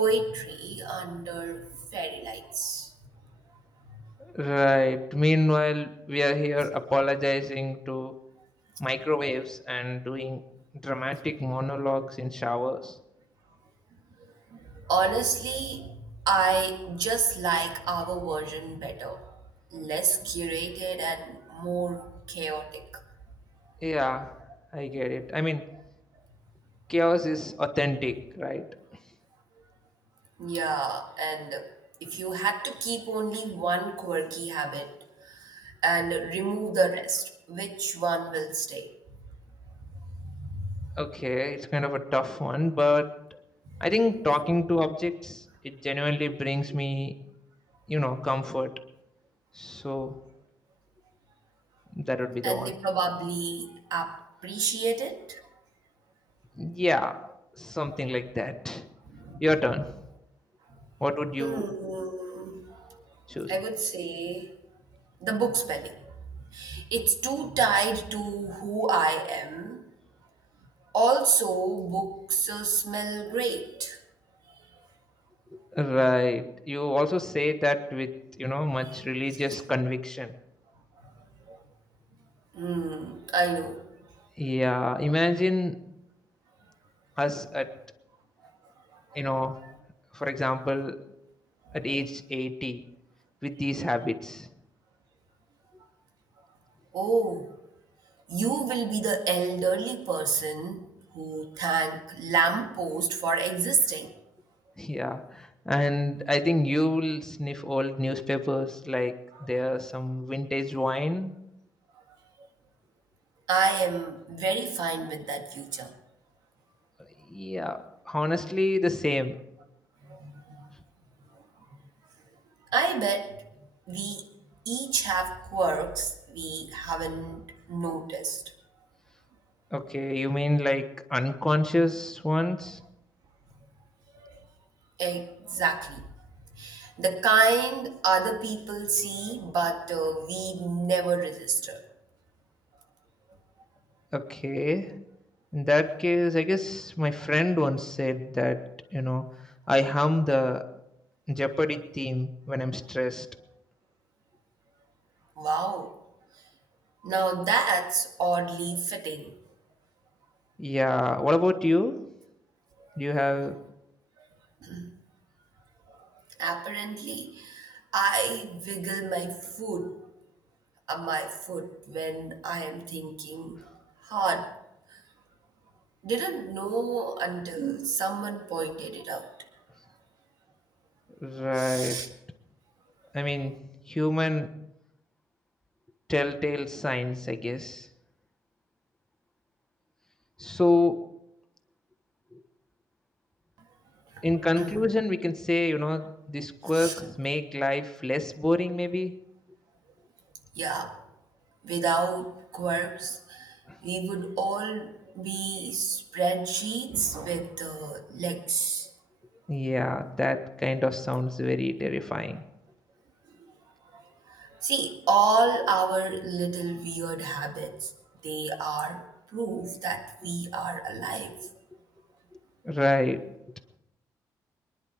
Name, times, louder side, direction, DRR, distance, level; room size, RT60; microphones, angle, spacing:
voice 1, 0.0-2.9 3.9-4.0 14.5-16.0 16.3-19.2 19.7-22.8 30.4-31.7 32.0-34.9 35.2-38.9 40.2-40.9 43.7-43.8 52.4-55.4 59.1-59.4 61.4-63.0 63.5-64.5 65.2-66.1 66.5-69.8 70.9-74.0 78.8-79.1 81.5-81.6 82.5-83.8 88.9-89.0 91.7-91.8 96.9-97.5 98.3-100.8 101.1-104.1 113.5-115.9 120.0-120.7 122.7-123.4 123.9-124.2 124.7-128.4 134.2-134.4 135.0-136.0 136.6-141.8 155.4-155.9 157.0-159.3 164.6-164.9 165.9-166.0 166.4-170.0 170.9-173.7 174.0-174.5 174.9-175.0 176.0-179.3 181.5-182.1 194.1-194.2 194.6-194.8 196.7-196.9 200.6-201.0 201.6-203.6 203.8-208.9 213.9-214.0 214.3-217.9 218.2-221.3, right 4 dB, 75° right, 5 dB, 2.0 m, -29 dB
voice 2, 4.3-8.1 8.8-10.4 10.8-12.9 23.8-24.3 24.7-25.6 26.9-28.7 41.0-43.1 43.8-47.1 47.9-48.7 49.5-50.2 51.9-52.7 56.6-57.2 57.6-58.9 59.4-59.9 61.0-61.7 63.3-63.5 75.7-78.1 78.4-80.3 84.4-85.7 87.2-87.7 89.1-89.6 90.1-90.9 91.7-92.8 93.4-94.5 104.8-109.1 109.4-111.3 117.3-117.8 118.0-119.3 129.7-132.8 144.1-144.9 145.5-148.6 148.9-149.2 149.7-150.6 151.3-153.3 160.6-162.0 163.0-163.6 181.2-182.0 183.1-183.6 183.9-184.5 186.1-187.9 190.4-191.0 194.2-199.1 203.7-203.8 209.5-212.4 222.6-223.2, left 1 dB, 10° left, 7 dB, 1.3 m, -27 dB
24.0 x 11.0 x 4.7 m, 0.84 s
cardioid pair, 105°, 7 cm